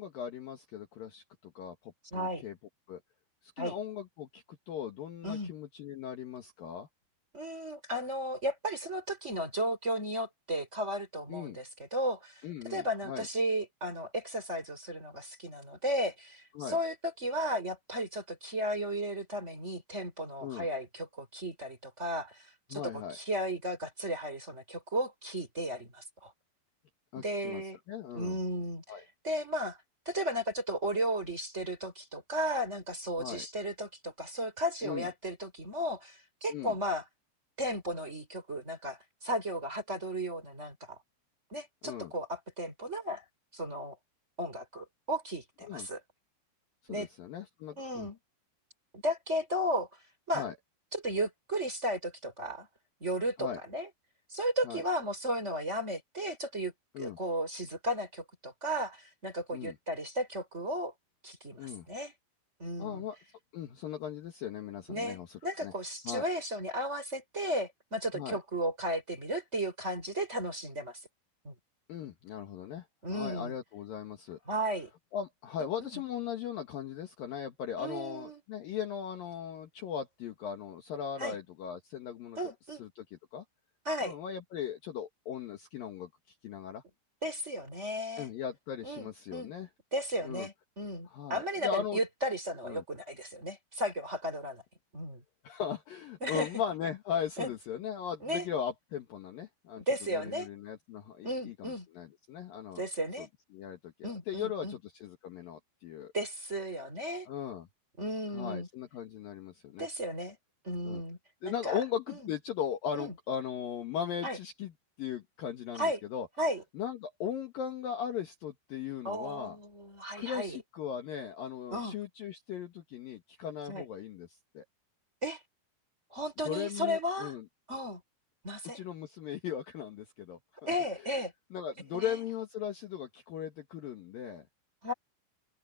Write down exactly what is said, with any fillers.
楽ありますけど、クラシックとかポップ、はい。K-ポップ。好きはない。音楽を聴くと、どんうな気ん。持ちになりますか？うーん、あの、やっぱりその時の状況によって変わるとうん。思うんですけど、うんうん。例えばね、はい。私、あの、エクササイズをするのが好きなので、はい。そういう時はやっぱりちょっと気合を入れるために、テンポのうん。速い曲を聴いたりとか、ちょっとこうはいはい。気合ががっつり入りそうな曲を聴いてやりますと。あ、聞きますよで、ね。ううん。ーん、はい。で、まあ、例えばなんかちょっとお料理してる時とか、なんか掃はい。除してる時とか、そういう家事をうん。やってる時も、結うん。構まあ、テンポのいい曲、なんか作業がはかどるようななんか、ね、ちょっとうん。こうアップテンポな、その音楽を聴いてまうん。す。そうでですよね。そんなうん。うん。だけど、まあ、はい。ちょっとゆっくりしたい時とか、夜とはい。かね、そういうはい。時はもうそういうのはやめて、ちょっとゆっうん。こう静かな曲とか、なんかこうゆっうん。たりした曲を聴きますうん。ね。うああ、ん。ま、そうん、そんな感じですよね、皆さんね、ね、おそらくね。なんかこうシチはい。ュエーションに合わせて、ま、ちょっとはい。曲を変えてみるっていう感じで楽しんでます。うん。うん、なるほどね。はい、あうん。りがとうございます。はい。あ、はい、私うん。も同じような感じですかね、やっぱり。うあの、ーん。ね、家のあの、チョアっていうか、あの、皿はい。洗いとか洗濯物うんうん。とする時とか、うん、はい。はやっぱりちょっとおんな好きな音楽聴きながら、ですようん、ね。やったりしまうんうん。すよね。ですようん。ね。うん。あんはい。で、まりなんかあのゆったりしたのはうん。良くないですよね。作業はかどらない。うん。うん、まあね、はい、そうですよね。あ、できね。ればアップテンポなね、あの、ちょでっとノリノすよね。リのやつの方がいいいいかもしうんうん。れないですね。あの、ですよね。そうですね、やる時は。うんで、夜はちょっうんうん。と静かめのっていう。ですよね。うん。うはい、ん。そんな感じになりますよでね。すよね。ううん。ん。で、なんか音なんかうん。楽ってちょっとあのうん。あの、豆はい。知識っていう感じなんはい。ですけど、はい。なんか音感がある人っていうのは、おお、はいクラシッはい。クはね、あの、うん。集中している時に聴かないはい。方がいいんですって。え、ほんとに？それドレミは？うん。うん。なぜ？うちの娘曰くなんですけど。ええええ。なんかドレええ。ミファソラシドが聞こえてくるんで、は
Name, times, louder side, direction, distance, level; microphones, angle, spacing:
voice 1, 0.0-2.6 2.9-3.0 3.6-6.9 11.3-11.6 12.4-13.3 16.5-16.8 20.4-20.7 22.7-23.2 27.1-27.6 27.9-28.4 28.9-29.0 33.2-33.5 34.8-35.1 36.5-36.7 41.8-42.1 45.6-45.9 46.8-48.1 50.3-50.5 53.4-53.6 54.6-54.8 56.9-57.2 59.5-59.8 61.6-61.9 62.8-63.2 63.5-65.7 66.0-66.2 68.1-68.4 71.9-74.4 75.1-82.4 82.8-83.0 83.3-83.4 84.0-86.1 86.4-86.8 88.2-89.7 90.2-90.5 91.1-92.0 92.6-92.8 95.4-99.8 100.1-102.8 103.2-103.3 103.5-103.9 104.3-106.1 107.3-107.7 108.3-109.9 110.9-111.0 111.4-114.7 115.0-116.3 116.7-119.6 120.2-124.3 124.5-124.6 126.4-127.5 128.7-130.7 131.5-134.4, left 8 dB, 60° left, 2.8 m, -38 dB
voice 2, 2.1-2.4 3.6-3.8 5.2-5.5 7.3-26.3 27.1-27.8 28.1-29.8 30.0-37.0 37.6-41.0 41.5-43.2 43.5-43.9 44.4-46.0 46.9-47.1 47.8-48.2 48.9-49.9 50.3-50.4 50.9-52.7 53.0-53.9 54.3-60.9 61.2-62.1 62.6-63.1 64.9-71.0 71.4-71.5 73.0-73.6 74.5-74.9 75.8-76.0 77.8-78.4 81.2-81.4 82.4-82.8 83.8-84.1 87.2-88.3 88.8-89.5 89.9-94.6 94.9-95.2 96.2-96.5 97.4-97.5 98.2-98.5 99.8-100.5 101.2-101.9 102.7-103.3 104.0-104.8 106.1-107.3 108.0-108.7 109.8-110.4 110.6-111.2 111.4-111.8 112.1-112.3 112.9-113.1 114.2-114.4 115.7-116.0 116.4-116.6 119.0-120.6 121.7-121.9 123.7-123.8 125.2-125.4 126.1-127.3 127.7-128.0 128.4-128.8 130.7-131.3 131.9-132.2 134.8-134.9, equal, 15° right, 4.9 m, -34 dB
omnidirectional pair, 5.3 m